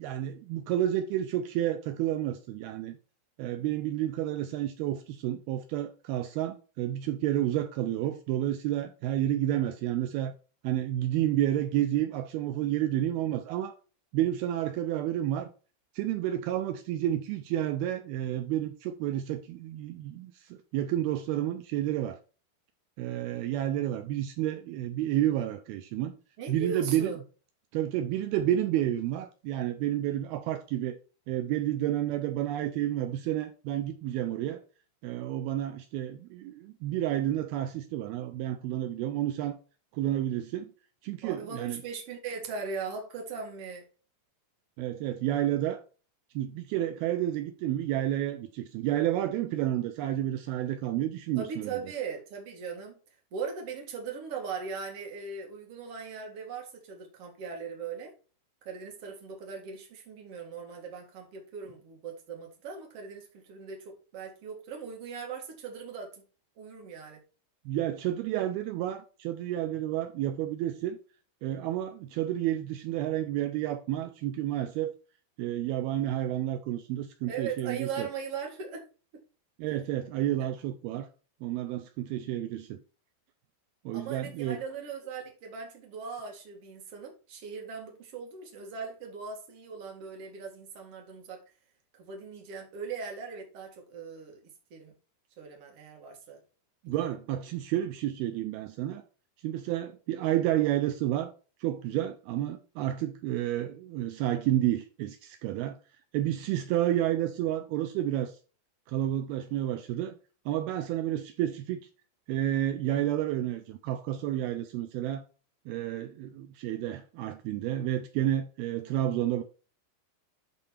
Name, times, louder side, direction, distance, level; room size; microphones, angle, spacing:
voice 1, 0.0-3.0 3.4-10.3 10.6-13.8 14.1-15.5 16.0-22.2 23.0-26.2 26.5-27.1 27.7-31.0 31.3-34.6 35.0-39.6 39.9-40.7 41.0-41.8 44.8-45.8 46.4-51.8 67.7-71.0 71.4-74.9 75.4-78.1 79.6-81.1 81.4-82.8 83.9-84.6 96.8-99.0 99.4-101.3 101.6-105.8 106.1-108.4 108.9-110.1 110.5-111.8 112.3-115.2 115.7-119.4, right 12 dB, 90° right, 2.2 m, -30 dB
voice 2, 26.4-27.2 41.2-43.9 51.3-53.0 53.3-58.1 58.6-66.2 66.6-67.2 77.3-78.9 79.1-79.2 80.4-80.5 83.9-91.4 91.9-94.9 95.4-96.4 96.9-97.0, right 5 dB, 45° right, 2.2 m, -39 dB
11.0 x 3.9 x 4.3 m
omnidirectional pair, 5.1 m